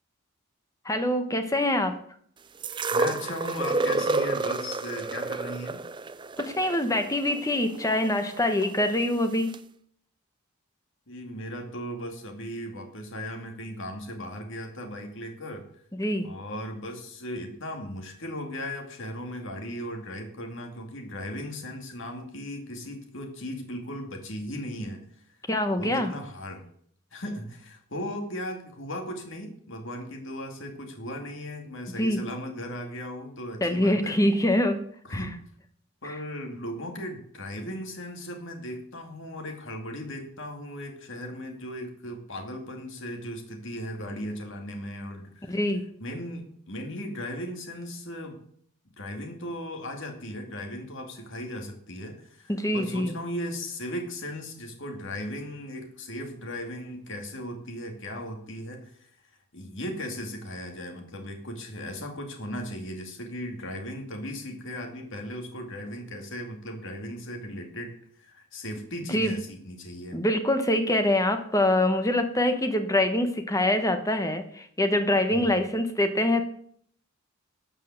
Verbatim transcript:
Hello, कैसे हैं आप? मैं अच्छा हूँ। आप कैसी हैं? बस अ, क्या कर रही हैं? कुछ नहीं, बस बैठी हुई थी, चाय नाश्ता यही कर रही हूँ अभी। जी, मेरा तो बस अभी वापस आया। मैं कहीं काम से बाहर गया था बाइक लेकर। जी। और बस इतना मुश्किल हो गया है अब शहरों में गाड़ी और ड्राइव करना, क्योंकि ड्राइविंग सेंस नाम की किसी को चीज बिल्कुल बची ही नहीं है। क्या हो लोग गया? इतना हार्ड हो गया। हुआ कुछ नहीं, भगवान की दुआ से कुछ हुआ नहीं है। मैं जी। सही सलामत घर आ गया हूँ तो अच्छी चलिए बात है। ठीक है। पर लोगों के ड्राइविंग सेंस जब मैं देखता हूँ और एक हड़बड़ी देखता हूँ एक शहर में, जो एक पागलपन से जो स्थिति है गाड़ियाँ चलाने में, और जी। Main mainly driving sense. Driving तो आ जाती है, ड्राइविंग तो आप सिखाई जा सकती है। जी। पर जी। सोच रहा हूँ ये सिविक सेंस, जिसको ड्राइविंग, एक सेफ ड्राइविंग कैसे होती है, क्या होती है, ये कैसे सिखाया जाए। मतलब एक कुछ ऐसा कुछ होना चाहिए जिससे कि ड्राइविंग तभी सीखे आदमी। पहले उसको ड्राइविंग कैसे, मतलब ड्राइविंग से रिलेटेड सेफ्टी जी। चीजें सीखनी चाहिए। बिल्कुल सही कह रहे हैं आप। अ, मुझे लगता है कि जब ड्राइविंग सिखाया जाता है या जब ड्राइविंग हम्म। लाइसेंस देते हैं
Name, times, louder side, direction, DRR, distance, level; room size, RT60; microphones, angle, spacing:
voice 1, 0.8-1.9 6.4-9.5 16.0-16.3 25.5-26.1 32.0-32.2 33.6-34.8 35.1-35.3 36.0-36.2 45.5-45.8 52.5-53.1 69.1-69.3 70.1-76.4, left 1 dB, 15° left, 7 dB, 1.2 m, -24 dB
sound 1, 2.6-8.7 9.5-9.6, right 3 dB, 20° right, 0.4 m, -30 dB
voice 2, 2.9-5.8 11.1-15.7 16.2-25.1 25.4-25.5 25.8-26.7 27.1-34.2 35.0-35.4 36.0-45.6 46.0-48.4 49.0-59.1 59.5-70.2 75.3-75.6, equal, 55° left, 3 dB, 2.4 m, -37 dB
13.0 x 5.6 x 7.6 m, 0.62 s
head